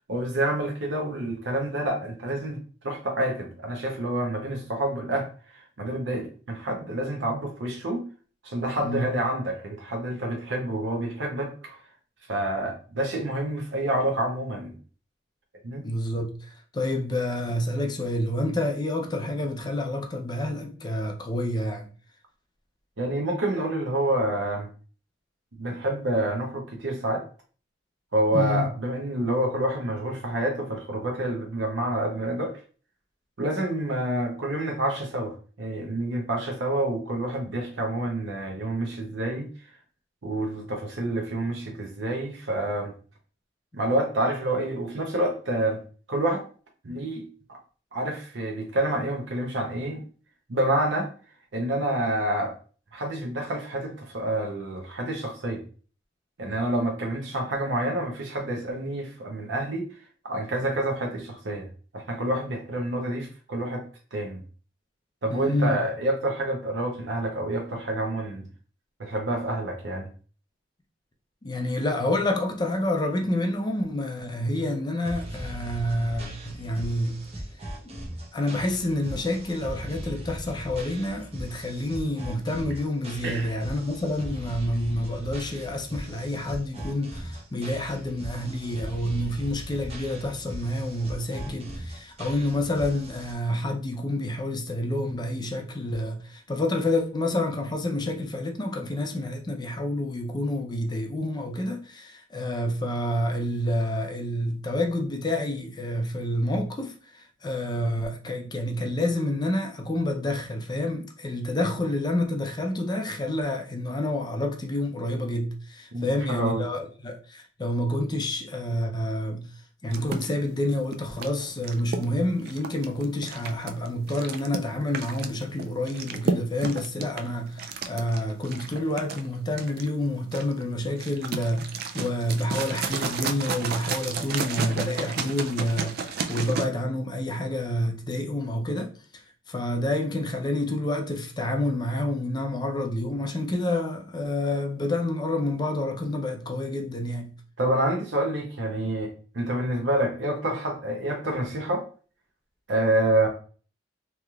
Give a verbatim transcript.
وإزاي أعمل كده والكلام ده لأ، أنت لازم تروح تعاتب. أنا شايف اللي هو ما بين الصحاب والأهل، ما دام اتضايقت من حد لازم تعاتبه في وشه، عشان ده حد غالي عندك، أنت حد أنت بتحبه وهو بيحبك، فده شيء مهم في أي علاقة عموما. فاهمني؟ بالظبط. طيب آه، أسألك سؤال، هو أنت إيه أكتر حاجة بتخلي علاقتك بأهلك آه، قوية يعني؟ يعني ممكن نقول اللي هو بنحب نخرج كتير ساعات. فهو مم. بما إن اللي هو كل واحد مشغول في حياته، فالخروجات هي اللي بتجمعنا على قد ما نقدر. ولازم آه، كل يوم نتعشى سوا، يعني نيجي نتعشى سوا وكل واحد بيحكي عموما آه، يوم مشي ازاي، والتفاصيل اللي في يوم مشيت ازاي. فمع الوقت عارف اللي هو ايه، وفي نفس الوقت آه، كل واحد ليه عارف بيتكلم عن ايه وما بيتكلمش عن ايه. بمعنى ان انا محدش بيتدخل في حياتي التف... آه، حياتي الشخصية. يعني انا لو ما اتكلمتش عن حاجه معينه مفيش حد يسالني ف- من اهلي عن كذا كذا في حياتي الشخصيه. احنا كل واحد بيحترم النقطه دي في كل واحد في التاني. طب وانت مم. ايه اكتر حاجه بتقربك من اهلك، او ايه اكتر حاجه عموما بتحبها في اهلك يعني؟ يعني لا اقول لك اكتر حاجه قربتني منهم آه، هي ان انا آه، يعني انا بحس ان المشاكل او الحاجات اللي بتحصل حوالينا بتخليني مهتم بيهم بزياده. يعني انا مثلا ما, ما ما بقدرش اسمح لاي حد يكون بيلاقي حد من اهلي، او انه في مشكله كبيره تحصل معاه ومبقى ساكت، او انه مثلا آه، حد يكون بيحاول يستغلهم باي شكل. آه، فالفتره اللي فاتت مثلا كان حاصل مشاكل في عيلتنا، وكان في ناس من عيلتنا بيحاولوا يكونوا بيضايقوهم او كده. فالتواجد بتاعي آه، في الموقف آه، ك- يعني كان لازم ان انا اكون بتدخل. فاهم؟ التدخل اللي انا تدخلته ده خلى انه انا وعلاقتي بيهم قريبة جدا. دي فاهم؟ حلوه يعني قوي. لو لو ما كنتش آه، آه، يعني كنت سايب الدنيا وقلت خلاص آه، مش مهم، يمكن ما كنتش ه- هبقى مضطر ان انا اتعامل معاهم بشكل قريب وكده. فاهم؟ بس لا، انا آه، كنت طول الوقت مهتم بيهم ومهتم بالمشاكل آه، وبحاول احل الدنيا، وبحاول اكون بلاقي حلول آه، وببعد عنهم اي حاجه تضايقهم او كده. فده يمكن خلاني طول الوقت في تعامل معاهم، وان انا معرض ليهم. عشان كده آه، بدأنا نقرب من بعض وعلاقتنا بقت قوية جدا يعني. طب انا عندي سؤال ليك، يعني انت بالنسبه لك ايه اكتر حد ايه اكتر نصيحه آه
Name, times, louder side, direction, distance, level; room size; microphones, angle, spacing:
voice 1, 0.1-2.6 2.8-8.0 8.4-11.8 12.3-14.8 15.6-15.8 23.0-24.7 25.5-27.2 28.1-32.5 33.4-39.5 40.2-42.9 43.7-45.8 46.1-46.4 46.8-47.2 47.5-47.6 47.9-50.0 50.5-51.1 51.5-52.5 52.9-55.6 56.4-59.9 60.2-61.7 61.9-63.8 64.1-64.4 65.2-68.5 69.0-70.1 83.2-83.6 115.9-116.6 147.6-149.1 149.3-151.8 152.7-153.3, right 1 dB, 75° right, 0.7 m, -28 dB
voice 2, 8.8-9.2 15.8-21.9 28.3-28.7 65.3-65.8 71.4-77.2 78.3-119.5 119.8-139.2 139.5-147.3, left 1 dB, 25° left, 0.5 m, -28 dB
sound 1, 75.0-93.3, right 1 dB, 35° right, 0.7 m, -39 dB
sound 2, 119.9-136.6, right 5 dB, 55° right, 0.3 m, -33 dB
3.2 x 2.8 x 2.3 m
head